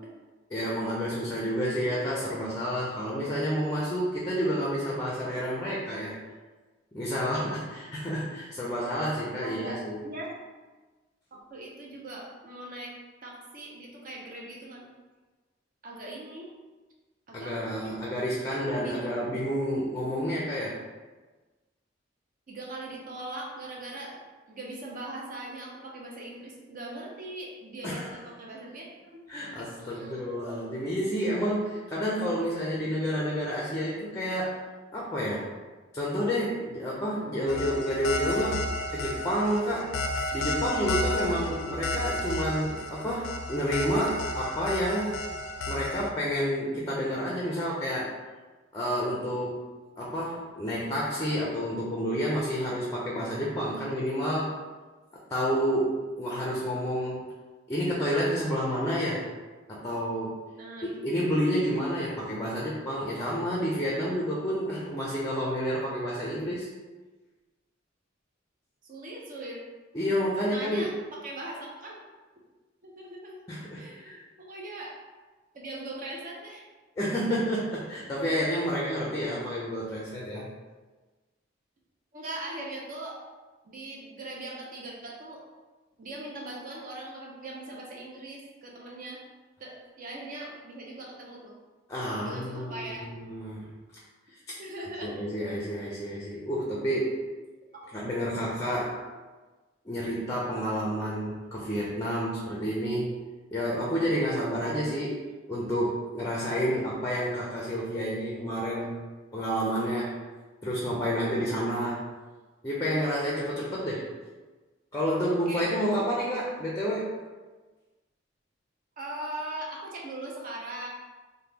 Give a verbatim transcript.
Ya emang agak susah juga sih ya Kak, serba salah. Kalau misalnya mau masuk, kita juga nggak bisa bahasa daerah mereka ya. Misal serba salah sih Kak, iya Iya, sih. iya. Waktu itu juga mau naik taksi gitu kayak Grab gitu kan. Agak ini, agak Agak agak riskan dan agak bingung. bingung ngomongnya Kak ya. Tiga kali ditolak gara-gara gak bisa bahasanya. Aku pakai bahasa Inggris gak ngerti. Dia balas pakai bahasa Vietnam. Astagfirullahaladzim. Iya sih emang kadang kalau misalnya di negara-negara Asia itu kayak apa ya? Contoh deh apa jauh-jauh nggak jauh-jauh lah ke Jepang Kak. Di Jepang juga kan memang mereka cuman apa nerima apa yang mereka pengen kita dengar aja, misal kayak eh, untuk apa naik taksi atau untuk pembelian masih harus pakai bahasa Jepang kan, minimal tahu wah, harus ngomong ini ke toilet ke sebelah mana ya, atau Nah, i- ini belinya gimana ya pakai bahasa Jepang. Ya sama di Vietnam juga pun masih nggak familiar pakai bahasa Inggris. sulit, sulit. Iya makanya kan. Nanya pakai bahasa kan. Pokoknya dia Google Translate deh. Tapi akhirnya mereka ngerti ya pakai Google Translate ya. Enggak, akhirnya tuh di Grab yang ketiga tuh dia minta bantuan ke orang yang bisa bahasa Inggris ke temennya. Ke- ya akhirnya bisa juga ketemu tuh Ah, dengan susah payah. I see, I see, I see, I see. Uh, tapi Kak dengar kakak nyerita pengalaman ke Vietnam seperti ini, ya aku jadi nggak sabar aja sih untuk ngerasain apa yang kakak Sylvia ini kemarin pengalamannya, terus ngapain aja di sana. Jadi pengen ngerasain cepet-cepet deh. Kalau untuk bufa itu mau kapan nih Kak, B T W? Eh, aku cek dulu sekarang.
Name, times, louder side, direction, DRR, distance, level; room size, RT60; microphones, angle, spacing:
voice 1, 0.5-6.2 6.9-10.0 17.3-20.8 27.8-28.2 29.3-34.6 34.9-35.5 35.9-38.6 38.9-39.9 40.3-45.1 45.7-48.2 48.7-49.6 50.0-54.5 55.3-57.2 57.7-59.3 59.7-60.4 60.8-66.7 69.9-70.9 73.5-74.2 77.0-80.5 91.9-93.7 94.5-94.6 95.0-97.2 97.9-99.0 99.9-103.1 103.5-109.0 109.3-110.2 110.6-112.0 112.6-114.1 114.9-117.1, equal, 15° left, -5 dB, 0.4 m, -29 dB
voice 2, 9.4-9.8 10.0-10.3 11.3-12.9 13.2-14.9 15.8-16.5 17.3-18.0 18.5-19.1 22.5-24.2 24.5-28.0 28.4-29.2 29.6-30.5 60.6-60.9 68.8-69.6 70.5-72.0 72.8-73.3 73.8-74.9 75.5-76.6 82.1-83.2 83.6-85.4 86.0-89.2 89.6-91.5 92.2-93.0 94.6-95.2 97.7-97.9 111.3-111.6 115.3-115.6 119.0-120.9, right 1 dB, 45° right, -2 dB, 0.5 m, -40 dB
sound 1, 37.5-46.1, left 1 dB, 90° left, 0.3 m, -32 dB
3.0 x 2.1 x 3.3 m, 1.3 s
head